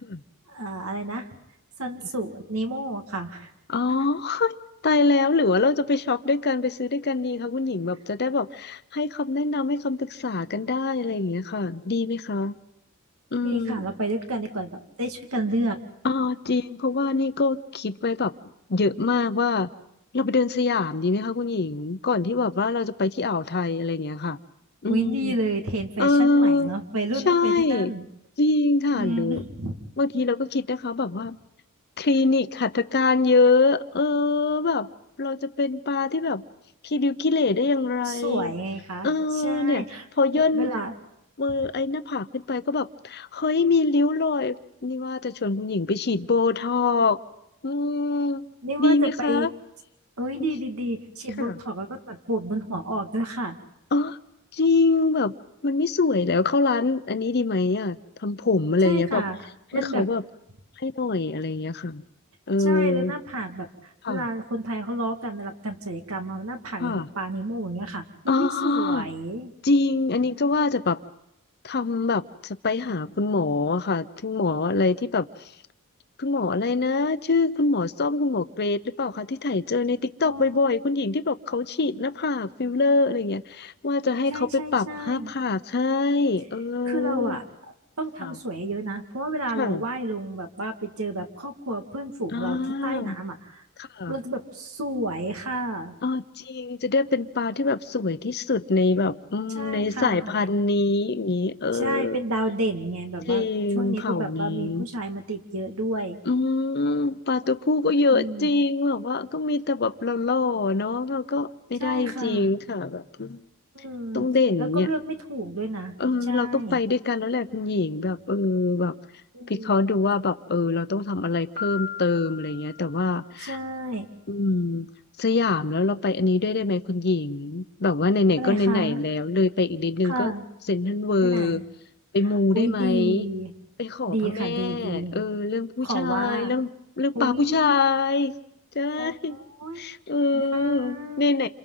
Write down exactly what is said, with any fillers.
อ่าอะไรนะซันสุนิโมค่ะอ๋อตายแล้วหรือว่าเราจะไปช็อปด้วยกันไปซื้อด้วยกันดีคะคุณหญิงแบบจะได้แบบให้คำแนะนำให้คำปรึกษากันได้อะไรอย่างเงี้ยค่ะดีไหมคะอืม ดีค่ะเราไปด้วยกันดีกว่าแบบได้ช่วยกันเลือกอ่าจริงเพราะว่านี่ก็คิดไว้แบบเยอะมากว่าเราไปเดินสยามดีไหมคะคุณหญิงก่อนที่แบบว่าเราจะไปที่อ่าวไทยอะไรเงี้ยค่ะอืวินมดีเลยเทรนด์แฟเอชั่นใหม่อเนาะวัยรุ่นใช่ต้องไปที่นั่นจริงค่ะอืหรือมบางทีเราก็คิดนะคะแบบว่าคลินิกหัตถการเยอะเออแบบเราจะเป็นปลาที่แบบคีริ้วขี้เหร่ได้อย่างไรสวยไงคะเออใช่เนี่ยพอย่นเวลามือไอ้หน้าผากขึ้นไปก็แบบเฮ้ยมีริ้วรอย นี่ว่าจะชวนคุณหญิงไปฉีดโบท็อกซ์อืมนี่ว่าจะไปดีไหมคะเอ้ยดีดีดีฉีดโบท็อกซ์ค่ะแล้วก็ตัดผมบนหัวออกด้วยค่ะเออจริงแบบมันไม่สวยแล้วเข้าร้านอันนี้ดีไหมอ่ะทำผมอะไรใช่ค่ะเงี้ยแบบให้มันแบบเขาแบบให้หน่อยอะไรเงี้ยค่ะเออใช่แล้วหน้าผากแบบเวลาค่ะคนไทยเขาล้อกันเวลาทำศัลยกรรมเอาหน้าผากอค่ะย่างกับปลานิโมอย่างเงี้ยค่ะมัอ๋นไม่สวอยจริงอันนี้ก็ว่าจะแบบทำแบบจะไปหาคุณหมออะค่ะคุณหมออะไรที่แบบคุณหมออะไรนะชื่อคุณหมอส้มคุณหมอเกรดหรือเปล่าคะที่ถ่ายเจอในติ๊กต็อกบ่อยๆคุณหญิงที่แบบเขาฉีดหน้าผากฟิลเลอร์อะไรเงี้ย ว่าจะให้ใช่เขาไปปรับใช่ใช่ ห้าผากให้เอคือเราออะต้องค่ะทำสวยเยอะนะเพราะว่าเวลาเราว่ายค่ะลงแบบว่าไปเจอแบบครอบครัวเพื่อนฝูงอ่เราที่ใต้าน้ำอ่ะค่ะเราจะแบบสวยค่ะอ๋อจริงจะได้เป็นปลาที่แบบสวยที่สุดในแบบอืมใช่ในค่ะสายพันธุ์นี้อย่างนี้เออใช่เป็นดาวเด่นไงแบบว่าจริงช่วงนี้ก็เผ่าแบบว่านี้ มีผู้ชายมาติดเยอะด้วยอืมปลาตัวผู้ก็เยอะอืจริงมแบบว่าก็มีแต่แบบหล่อๆเนาะเราก็ไม่ได้ใช่ค่ะจริงค่ะแบบอืมต้องเด่นแล้วก็เนี่ย เลือกไม่ถูกด้วยนะเออใช่เราต้องไปด้วยกันแล้วแหละคุณหญิงแบบเออแบบอืพี่เขาะห์ดูมว่าแบบเออเราต้องทำอะไรเพิ่มเติมอะไรเงี้ยแต่ว่าใช่อืมสยามแล้วเราไปอันนี้ด้วยได้ไหมคุณหญิงแบบว่าไหนๆก็ไหนอะไรคะๆแล้วเลยไปอีกนิดนึงค่ะก็เซ็นทรัลเวิไปไหนลด์ไปมูได้ไหมอุ้ยดีไปขอพดีค่ะระแม่ดีดีเออเรื่องผู้ชาขอว่ายเรื่องเรื่องปลาอุ้ย ผู้ชายใช่โอ้ยเออได้ ในไหน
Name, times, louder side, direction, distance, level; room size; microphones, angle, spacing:
voice 1, 0.5-1.3 1.8-3.5 13.4-15.8 24.9-28.1 28.9-29.8 38.1-40.0 40.4-40.9 48.6-49.5 50.2-53.6 58.8-59.4 59.7-60.1 62.6-69.5 80.2-80.7 84.3-85.3 86.9-87.4 88.0-93.6 94.1-96.0 99.5-100.3 101.7-103.4 103.7-106.2 108.1-108.5 111.8-112.5 113.7-114.3 114.6-115.9 116.2-116.8 119.3-119.7 123.4-124.1 128.4-129.0 130.0-130.4 131.2-131.6 132.5-133.5 134.1-135.2 135.8-136.5 137.2-137.5 139.0-139.8 140.3-141.3, right 1 dB, 80° right, 2.1 m, -30 dB
voice 2, 3.7-4.6 4.8-12.6 13.3-13.8 16.0-18.3 18.7-19.7 20.1-24.4 24.8-25.3 26.0-26.7 27.3-27.9 28.4-29.4 30.0-31.4 32.0-34.9 35.2-36.4 36.8-38.5 39.0-39.8 40.2-40.7 41.4-47.2 47.6-48.5 48.8-49.5 51.4-51.5 53.9-54.2 54.5-55.3 55.6-59.2 59.7-60.2 60.8-62.0 62.5-63.1 64.0-64.2 66.8-67.1 68.3-69.1 69.6-71.0 71.6-75.3 76.2-87.4 88.2-88.4 89.6-89.8 92.3-93.2 93.8-94.1 96.0-102.2 103.3-104.8 106.3-113.4 114.1-114.9 116.0-118.9 119.5-123.6 124.3-124.9 125.2-130.3 130.7-131.6 132.1-133.3 133.8-136.7 137.0-138.3 138.7-139.4 139.8-141.5, left 3 dB, 50° left, 0.8 m, -24 dB
Piano, 121.6-123.5, left 8 dB, 45° right, 4.8 m, -36 dB
29.0 x 27.5 x 3.9 m
head